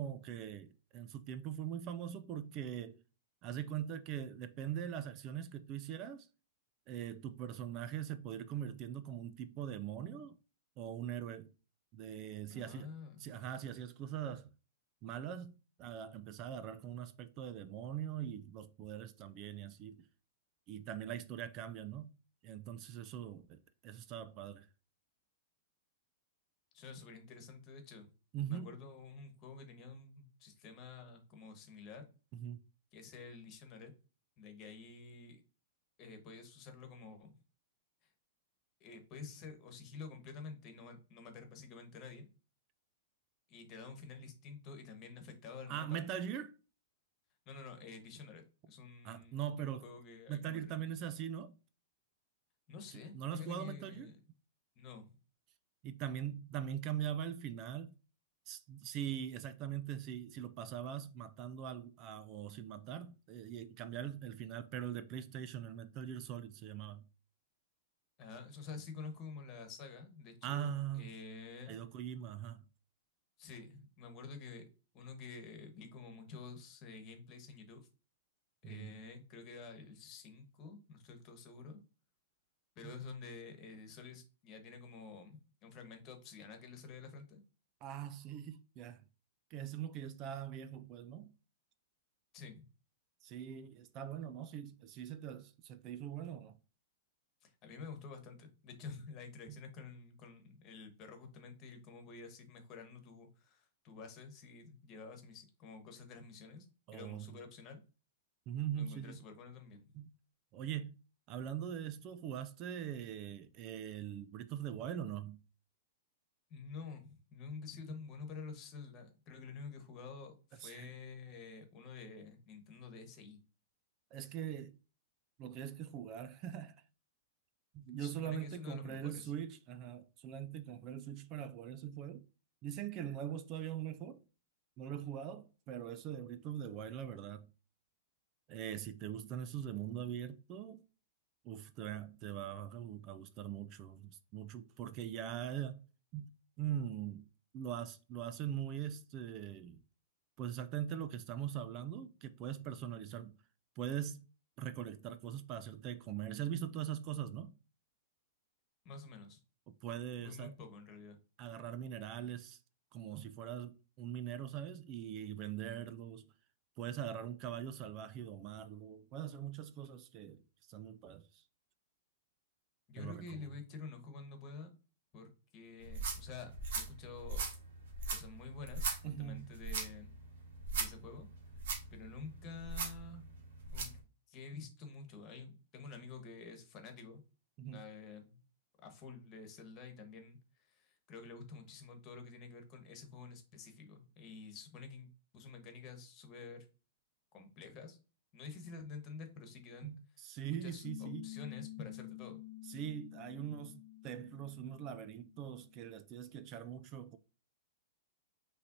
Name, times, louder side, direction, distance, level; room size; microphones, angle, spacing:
voice 1, 0.0-3.0 3.4-6.3 6.9-10.4 10.8-11.5 11.9-12.9 13.2-14.5 15.0-20.1 20.7-22.1 22.4-24.7 28.3-28.8 32.3-32.6 45.7-46.5 49.0-49.8 50.3-51.6 52.9-54.1 55.8-57.9 58.5-67.0 70.4-71.1 71.7-72.7 78.6-79.0 82.8-83.0 87.8-89.0 89.5-91.3 93.2-96.6 99.5-99.6 106.9-107.4 108.5-109.2 109.9-110.1 110.5-110.9 111.3-115.4 120.6-120.9 124.1-124.8 125.4-126.7 127.7-132.3 132.6-134.2 134.8-137.4 138.5-140.8 141.4-145.8 146.1-147.3 147.5-149.8 150.4-153.3 153.8-154.3 154.6-157.5 159.7-160.5 161.4-162.6 162.9-166.3 166.8-170.4 170.7-171.4 173.0-173.5 179.0-179.5 187.6-187.8 199.8-201.3 202.6-207.2, right 10 dB, 40° right, 0.4 m, -42 dB
voice 2, 12.5-13.3 26.7-28.1 28.5-32.1 32.9-33.9 34.4-35.4 36.0-37.3 38.8-42.3 43.5-46.1 47.5-50.9 52.7-54.2 54.8-55.2 68.2-71.8 73.4-74.6 74.9-77.9 78.6-81.8 82.8-87.4 92.3-92.7 97.4-106.7 106.9-107.8 108.7-109.9 116.5-123.4 128.0-129.3 158.8-159.4 160.2-161.2 172.9-174.7 175.1-177.5 178.1-178.9 179.2-180.1 180.7-181.3 181.9-183.2 183.7-183.9 184.3-187.2 187.7-188.4 188.8-196.7 197.3-198.0 198.3-199.9 200.5-202.4, left 4 dB, 35° left, 1.3 m, -49 dB
sound 1, 175.8-184.0, right 3 dB, 70° right, 1.5 m, -40 dB
Piano, 200.8-206.0, left 18 dB, 55° left, 0.5 m, -50 dB
5.6 x 3.1 x 2.7 m
hypercardioid pair, 130°, 0 cm